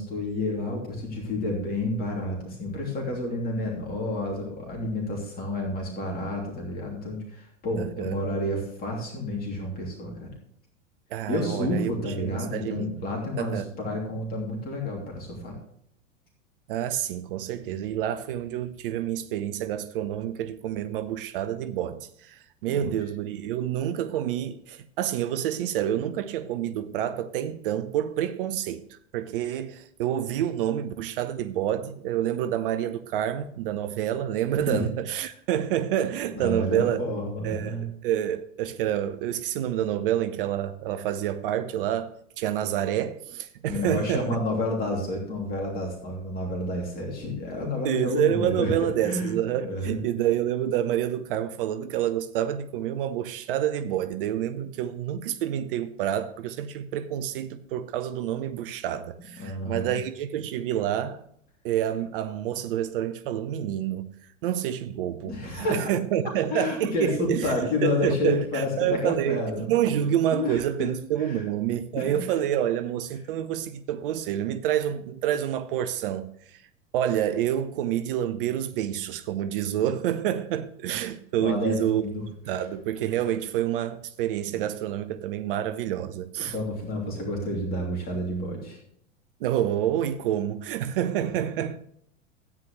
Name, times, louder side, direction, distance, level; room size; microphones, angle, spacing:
voice 1, 0.0-10.3 11.3-15.5 17.7-17.8 22.7-22.9 34.7-34.9 36.3-37.9 43.7-49.3 49.6-50.0 59.4-60.0 65.2-65.9 66.5-69.7 70.3-70.9 71.2-71.4 72.0-72.2 81.4-82.3 84.5-84.6 86.5-88.8, left 1 dB, 25° left, 2.9 m, -30 dB
voice 2, 7.8-8.2 11.1-12.9 13.4-13.7 16.7-28.8 29.1-37.0 37.4-44.4 47.8-61.2 61.6-64.1 64.4-67.5 67.8-76.6 76.9-82.0 82.5-86.5 89.4-91.8, right 11 dB, 45° right, 0.7 m, -28 dB
13.5 x 9.4 x 3.1 m
figure-of-eight pair, 90°, 38 cm